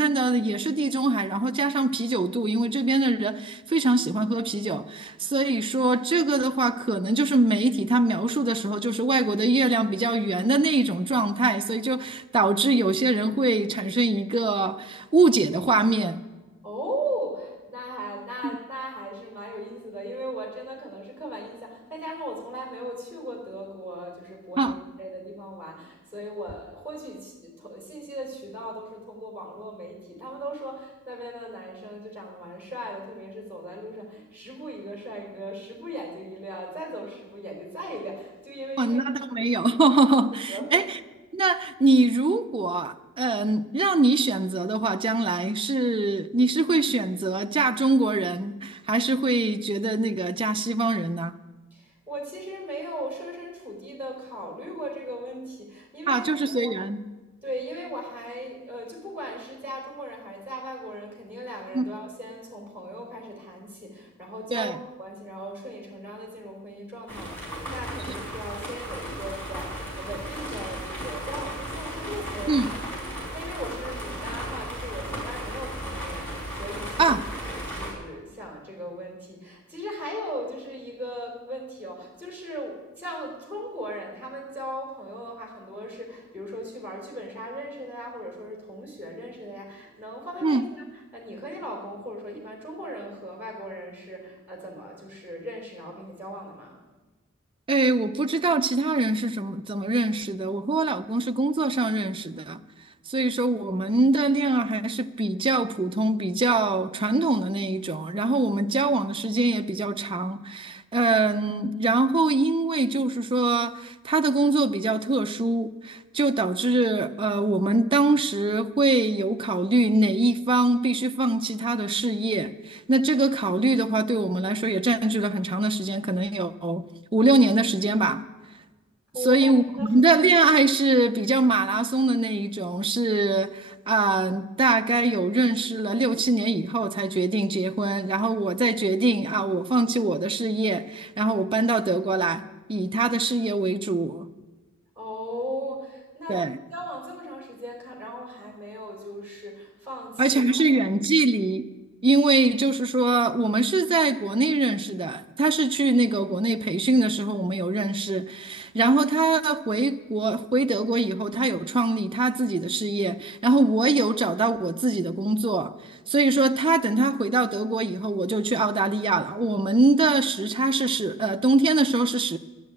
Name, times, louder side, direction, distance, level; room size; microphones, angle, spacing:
voice 1, 0.0-16.2 24.6-24.8 38.8-41.0 41.3-51.4 56.1-57.0 61.7-61.8 64.5-64.8 72.5-72.7 77.0-77.2 90.4-90.6 97.7-102.6 103.1-126.8 127.1-128.2 129.3-144.3 146.3-146.6 150.2-151.7 152.0-172.4, right 2 dB, 25° right, 0.5 m, -23 dB
voice 2, 16.6-39.5 40.5-40.9 51.7-56.7 57.4-77.2 77.5-90.8 91.1-96.8 129.1-130.1 145.0-146.4 146.7-150.8, equal, 10° right, 3.9 m, -37 dB
sound 1, 67.1-77.9, right 1 dB, 10° left, 4.6 m, -35 dB
11.0 x 10.5 x 8.7 m
head